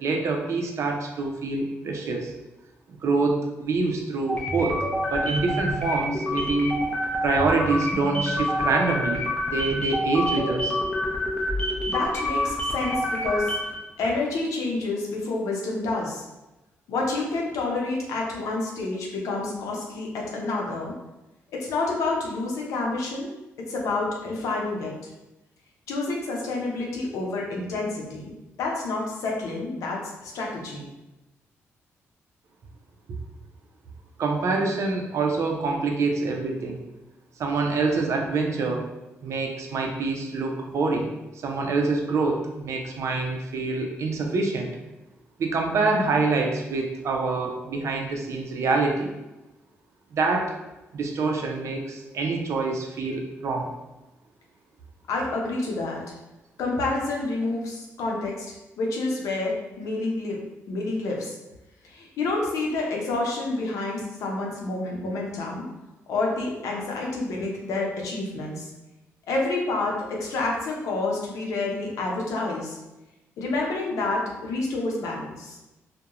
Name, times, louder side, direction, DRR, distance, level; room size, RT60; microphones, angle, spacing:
voice 1, 0.0-2.3 2.9-4.8 5.0-6.7 7.2-10.8 34.2-36.8 37.4-38.9 39.2-41.1 41.3-44.7 45.4-49.1 50.1-50.5 50.9-53.7, right 3 dB, 65° right, 2 dB, 0.5 m, -26 dB
sound 1, 4.3-13.8, left 1 dB, 20° left, 0.6 m, -27 dB
voice 2, 11.9-13.6 14.0-16.3 16.9-20.9 21.5-23.3 23.7-25.1 25.9-30.8 55.1-56.0 56.6-58.5 58.8-60.4 60.7-61.4 61.8-65.6 66.1-68.7 69.3-72.8 73.4-75.6, left 3 dB, 80° left, -1 dB, 0.6 m, -28 dB
2.3 x 2.1 x 2.9 m, 1.0 s
cardioid pair, 70°, 5 cm